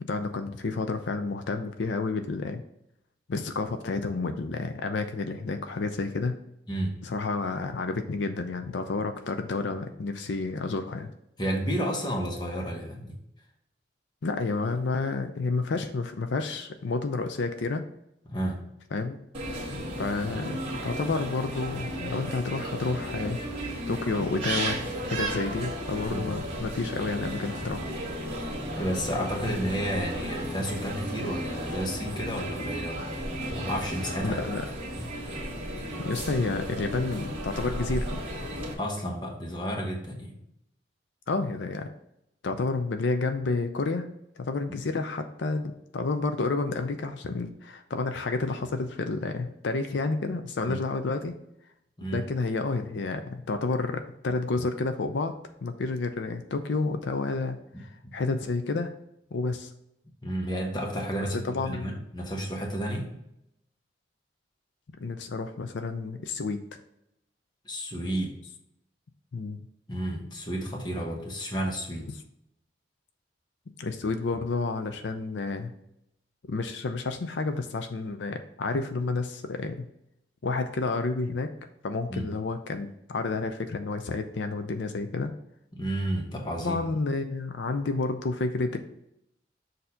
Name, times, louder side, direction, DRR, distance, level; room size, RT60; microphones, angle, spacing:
voice 1, 0.0-2.6 3.3-6.4 7.0-11.1 14.2-17.8 18.9-19.2 19.7-23.4 23.7-24.8 25.1-27.8 34.2-34.7 36.0-38.1 41.3-41.9 42.4-44.1 44.4-51.3 52.1-55.3 55.6-58.9 59.3-59.7 61.3-62.0 65.0-66.6 69.3-69.6 73.8-75.7 76.5-79.9 80.4-81.5 81.8-85.3 86.6-88.8, left 3 dB, 85° left, 7 dB, 0.5 m, -30 dB
voice 2, 6.7-7.0 11.4-13.2 18.3-18.7 26.1-26.3 28.8-33.2 33.5-34.4 38.8-40.4 50.7-50.8 52.0-52.2 57.7-58.1 60.2-63.1 67.6-68.4 69.9-72.1 82.1-82.3 85.7-86.8, equal, 25° left, 1 dB, 1.0 m, -31 dB
sound 1, 19.3-38.7, right 1 dB, 30° right, 1.5 m, -34 dB
6.5 x 2.7 x 5.6 m, 0.79 s
head